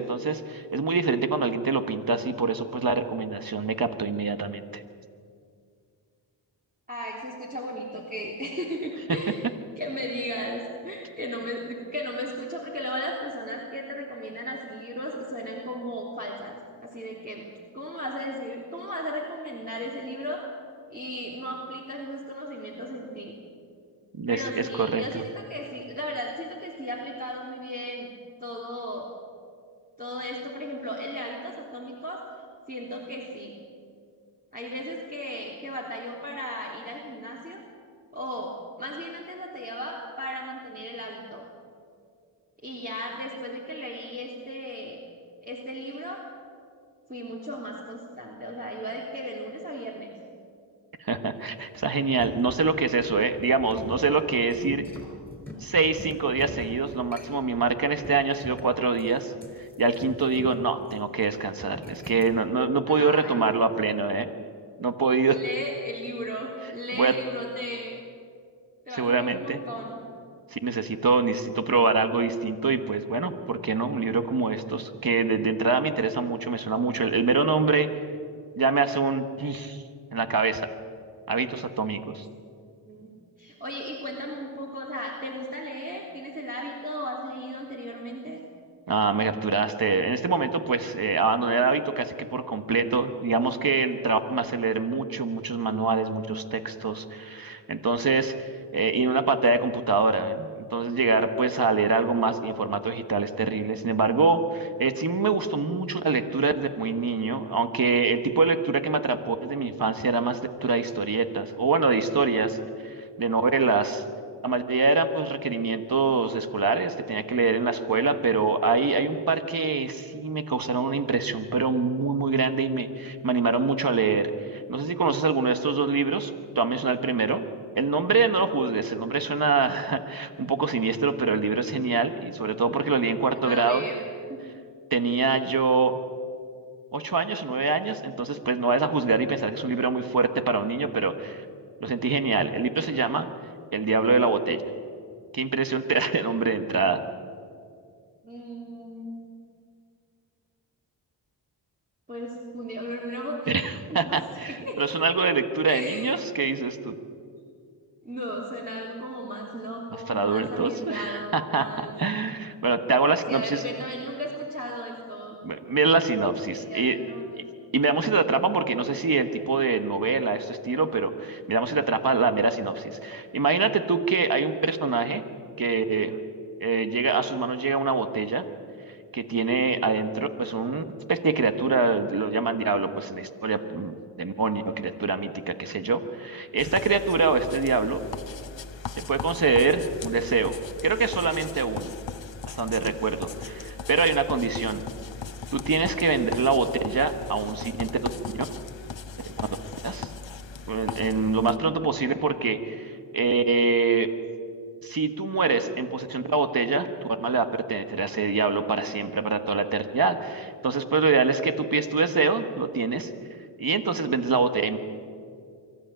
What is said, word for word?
Entonces es muy diferente cuando alguien te lo pinta así, por eso pues la recomendación me captó inmediatamente. Ay, se escucha bonito que, que me digas que no me, que no me escucha, porque luego las personas que te recomiendan así libros suenan como falsas, así de que, ¿cómo me vas a decir, cómo me vas a recomendar ese libro y no aplicas esos conocimientos en ti? Pero Es, es sí, yo correcto. siento que sí, la verdad, siento que sí ha aplicado muy bien todo, todo esto. Por ejemplo, el de hábitos atómicos, siento que sí. Hay veces que, que batallo para ir al gimnasio, o más bien antes batallaba para mantener el hábito. Y ya después de que leí este, este libro, fui mucho más constante. O sea, iba de que de lunes a viernes. Está genial. No sé lo que es eso, ¿eh? Digamos, no sé lo que es ir seis, cinco días seguidos. Lo máximo, mi marca en este año ha sido cuatro días. Y al quinto digo, no, tengo que descansar. Es que no, no, no he podido retomarlo a pleno, ¿eh? No he podido. Lee el libro, lee Voy el a, libro, te, te va a servir un seguramente, montón. sí necesito, necesito probar algo distinto y pues bueno, ¿por qué no? Un libro como estos, que de, de entrada me interesa mucho, me suena mucho. El, el mero nombre ya me hace un en la cabeza. Hábitos atómicos. Oye, y cuéntame un poco, o sea, ¿te gusta leer? ¿Tienes el hábito o has leído anteriormente? Ah, me capturaste. En este momento, pues, eh, abandoné el hábito casi que por completo. Digamos que el trabajo me hace leer mucho, muchos manuales, muchos textos. Entonces, eh, y en una pantalla de computadora. ¿eh? Entonces, llegar pues a leer algo más en formato digital es terrible. Sin embargo, eh, sí me gustó mucho la lectura desde muy niño, aunque el tipo de lectura que me atrapó desde mi infancia era más lectura de historietas, o bueno, de historias, de novelas. La mayoría eran pues requerimientos escolares que tenía que leer en la escuela, pero hay, hay un par que sí me causaron una impresión, pero muy, muy grande y me, me animaron mucho a leer. No sé si conoces alguno de estos dos libros, te voy a mencionar el primero. El nombre no lo juzgues, el nombre suena un poco siniestro, pero el libro es genial y sobre todo porque lo leí en cuarto A grado. ver, Tenía yo ocho años o nueve años, entonces pues no vayas a juzgar y pensar que es un libro muy fuerte para un niño, pero lo sentí genial. El libro se llama El Diablo de la Botella. ¿Qué impresión te da el nombre de entrada? mm, pues un diablo en una botella, no Pero sé. son algo de lectura de niños, ¿qué dices tú? No, suena algo como más Más para loco, más adultos. arriesgado, más... Bueno, te hago la Sí, a ver, sinopsis. porque también nunca he escuchado esto. Mira la sinopsis. Sí, a Y, ver, no. y, y miramos si te atrapa, porque no sé si el tipo de novela es tu estilo, pero miramos si te atrapa la mera sinopsis. Imagínate tú que hay un personaje que eh, llega a sus manos llega una botella que tiene adentro pues una especie de criatura, lo llaman diablo, pues en la historia, mm, demonio, criatura mítica, qué sé yo. Esta criatura o este diablo te puede conceder un deseo. Creo que solamente uno, hasta donde recuerdo. Pero hay una condición. Tú tienes que vender la botella a un siguiente dueño cuando puedas, en, en lo más pronto posible, porque eh, si tú mueres en posesión de la botella, tu alma le va a pertenecer a ese diablo para siempre, para toda la eternidad. Entonces, pues lo ideal es que tú pides tu deseo, lo tienes, y entonces vendes la botella.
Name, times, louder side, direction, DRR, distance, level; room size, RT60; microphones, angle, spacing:
voice 1, 0.0-4.8 24.2-25.2 51.0-54.8 55.6-59.3 59.8-64.3 64.8-65.4 66.9-67.1 68.9-69.6 70.5-77.9 78.6-79.8 80.1-80.6 81.3-82.2 88.9-98.3 98.7-112.6 112.8-114.0 114.4-127.4 127.7-133.8 134.9-136.0 136.9-141.4 141.8-143.3 143.7-144.6 145.3-147.0 153.5-157.0 160.1-161.6 162.0-163.6 165.4-167.0 167.7-175.2 175.6-176.2 176.6-178.4 179.1-188.0 189.0-190.5 190.8-191.9 192.5-194.8 195.5-198.0 199.8-200.1 200.7-204.1 204.8-206.9 207.2-213.1 213.6-214.8, right 4 dB, 50° right, 10 dB, 1.4 m, -25 dB
voice 2, 6.9-9.5 9.8-17.5 17.7-20.5 20.9-23.3 24.3-28.1 28.4-29.1 30.0-32.2 32.7-33.5 34.5-37.6 38.1-41.5 42.6-45.0 45.4-46.2 47.1-50.1 62.9-63.4 65.3-68.0 68.8-70.0 82.8-83.1 83.4-88.4 133.4-134.0 134.3-134.4 148.2-149.4 152.1-153.6 153.9-154.2 154.5-154.7 155.1-155.2 155.7-156.0 158.0-161.9 163.3-165.4 166.5-167.6, equal, 20° right, -4 dB, 3.4 m, -35 dB
Breakfast soundscape, 52.2-62.4, left 1 dB, 5° left, 4.9 m, -43 dB
sound 1, 186.6-201.6, left 5 dB, 75° left, 0.9 m, -38 dB
24.0 x 13.0 x 9.1 m, 2.2 s
wide cardioid pair, 60°, 45 cm